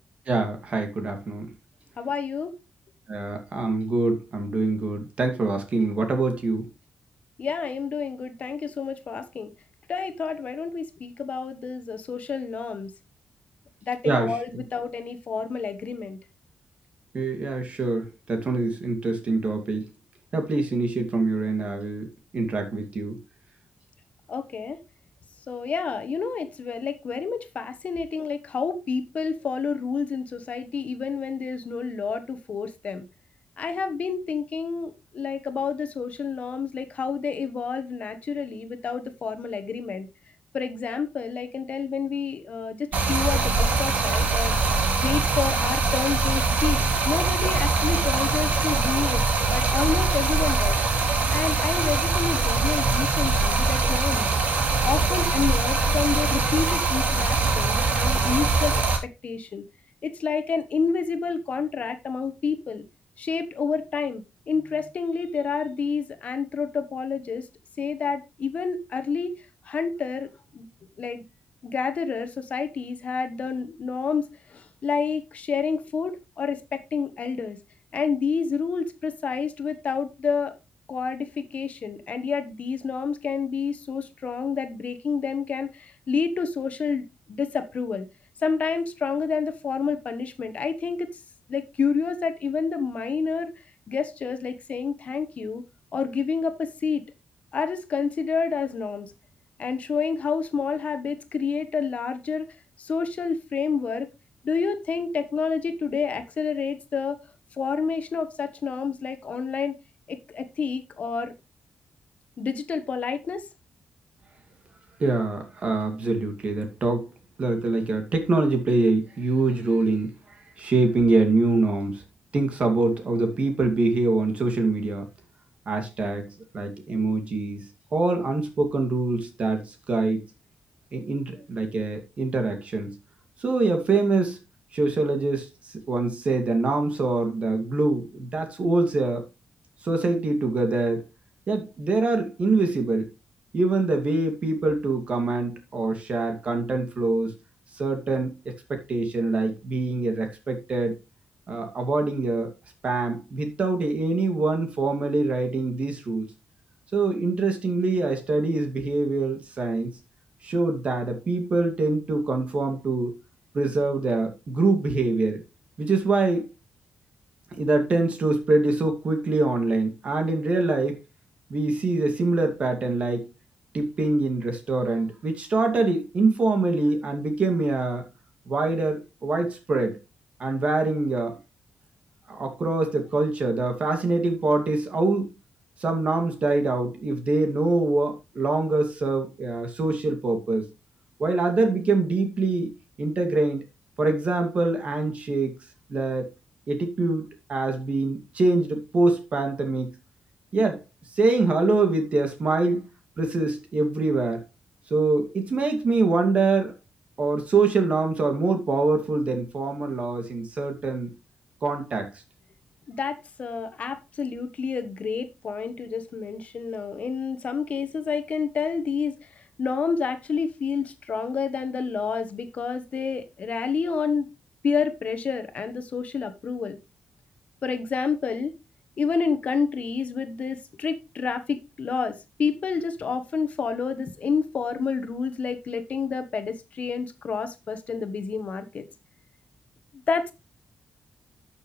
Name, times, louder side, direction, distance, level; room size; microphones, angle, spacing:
voice 1, 0.3-1.5 3.1-6.7 14.0-14.4 17.1-19.8 20.3-22.1 22.3-23.2 115.0-117.1 117.4-120.1 120.6-122.0 122.3-125.1 125.7-126.3 126.5-127.6 127.9-130.2 130.9-132.9 133.4-134.4 134.7-135.5 135.9-139.2 139.8-141.0 141.5-143.1 143.5-147.3 147.8-148.4 148.9-150.9 151.5-152.5 152.8-156.3 156.9-159.9 160.4-163.2 163.5-165.4 165.8-166.5 167.6-171.0 171.5-173.3 173.7-178.0 178.5-180.0 180.4-181.4 182.3-185.3 185.8-190.6 191.2-192.7 193.0-193.6 194.0-195.6 195.9-196.3 196.7-199.9 200.5-200.8 201.1-202.9 203.2-204.4 204.9-206.7 207.2-211.1 211.6-212.1, right 3 dB, 45° right, 2.5 m, -24 dB
voice 2, 2.0-2.5 7.4-9.5 9.9-12.9 13.8-16.2 24.3-24.8 25.5-33.0 33.6-40.1 40.5-44.6 45.0-46.8 47.0-50.8 51.3-54.3 54.8-59.6 60.0-62.8 63.2-67.5 67.8-70.3 70.5-70.7 71.0-71.2 71.6-74.2 74.5-77.6 77.9-80.5 80.9-88.1 88.4-91.2 91.5-93.5 93.9-95.6 95.9-97.0 97.5-99.1 99.6-102.5 102.8-104.1 104.4-107.2 107.6-109.7 110.1-111.3 112.4-113.4 212.9-219.1 219.6-224.2 224.6-226.8 227.6-228.5 229.0-238.9 240.1-240.3, left 5 dB, 50° left, 1.2 m, -29 dB
Stream, 42.9-59.0, right 3 dB, 60° right, 2.4 m, -23 dB
12.0 x 6.8 x 3.2 m
wide cardioid pair, 135°, 3 cm